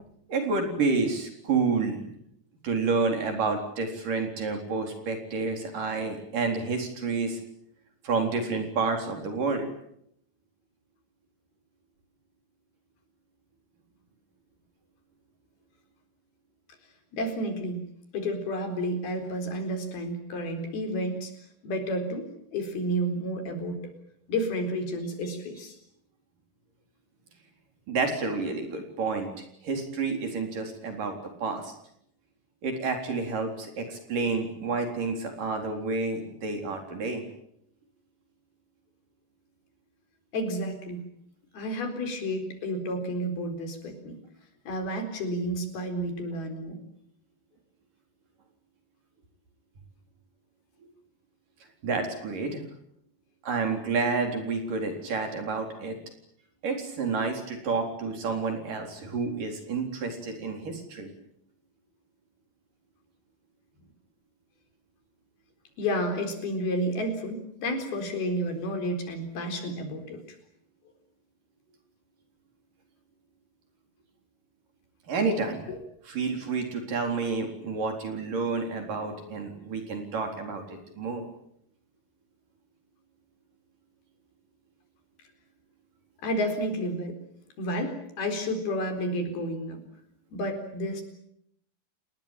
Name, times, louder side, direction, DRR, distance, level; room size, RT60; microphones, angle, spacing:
voice 1, 0.3-2.1 2.6-7.4 8.0-9.6 27.9-29.3 29.6-31.7 32.6-37.2 51.8-52.6 53.4-56.0 56.6-61.1 75.1-75.7 76.1-81.2, right 4 dB, 50° right, 4 dB, 5.4 m, -29 dB
voice 2, 17.1-17.8 18.1-21.3 21.6-23.9 24.3-25.8 40.3-41.0 41.5-44.2 44.7-46.8 65.8-70.2 75.7-75.8 86.2-87.2 87.6-89.8 90.3-91.0, equal, 65° left, 6 dB, 6.0 m, -31 dB
29.5 x 19.5 x 9.0 m, 0.75 s
omnidirectional pair, 4.9 m